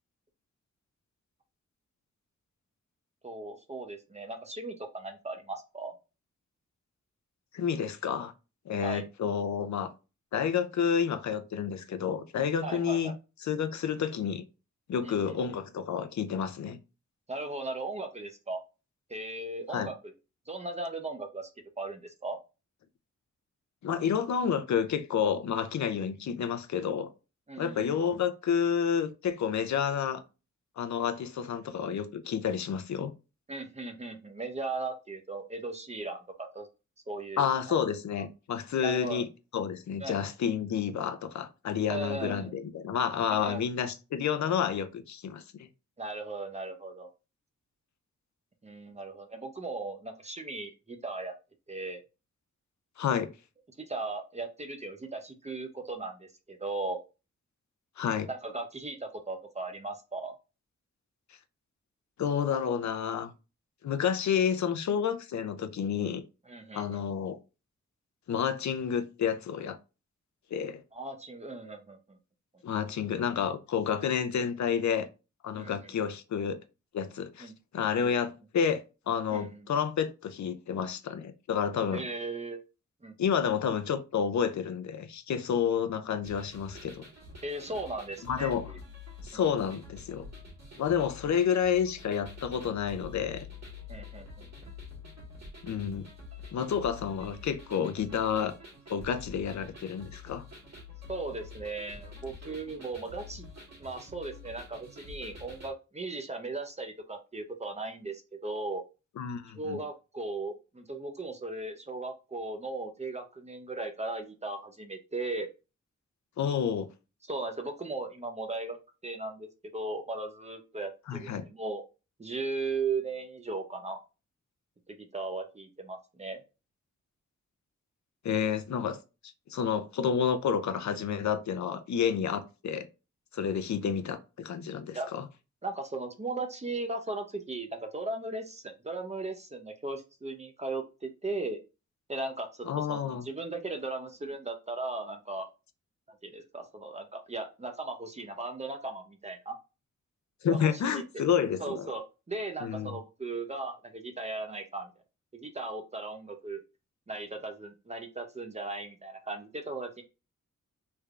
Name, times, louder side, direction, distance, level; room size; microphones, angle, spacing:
voice 1, 3.2-5.9 8.8-9.0 12.6-13.1 15.0-15.1 17.3-18.6 19.1-20.1 20.5-21.5 21.8-22.4 27.5-28.0 33.5-36.7 37.1-37.8 38.8-39.2 40.0-40.1 41.9-42.5 43.3-43.6 46.0-47.1 48.6-51.3 51.7-52.0 53.8-57.0 58.3-60.3 66.5-67.0 70.9-72.2 75.5-75.9 77.4-77.5 78.0-78.1 79.3-79.7 81.9-82.6 83.0-83.1 87.4-88.8 89.3-89.4 93.9-94.7 101.1-103.5 103.8-108.8 109.6-115.5 117.3-121.8 122.2-124.0 124.9-126.4 134.9-135.1 135.6-141.6 142.1-145.5 146.1-149.6 150.6-151.2 151.6-154.9 155.3-156.6 157.1-160.0, right 3 dB, 20° right, 0.6 m, -37 dB
voice 2, 7.5-8.3 8.7-9.9 10.3-13.1 13.4-14.4 14.9-16.8 19.7-19.9 23.8-27.1 27.6-30.2 30.8-33.1 37.4-39.3 39.5-45.7 53.0-53.3 58.0-58.3 62.2-63.3 63.8-66.2 66.7-67.4 68.3-69.8 70.5-70.8 72.6-75.1 75.4-76.6 76.9-82.0 83.2-87.0 88.2-88.7 89.2-90.3 90.8-93.5 95.6-96.1 96.5-98.6 98.9-100.4 109.2-109.8 116.4-116.9 121.1-121.4 128.2-129.0 129.5-132.9 133.3-135.2 142.6-143.3 150.4-151.9 152.6-152.9, left 7 dB, 70° left, 0.5 m, -30 dB
sound 1, 86.2-105.7, left 3 dB, 60° right, 1.5 m, -47 dB
3.3 x 3.3 x 2.4 m
wide cardioid pair, 110°, 29 cm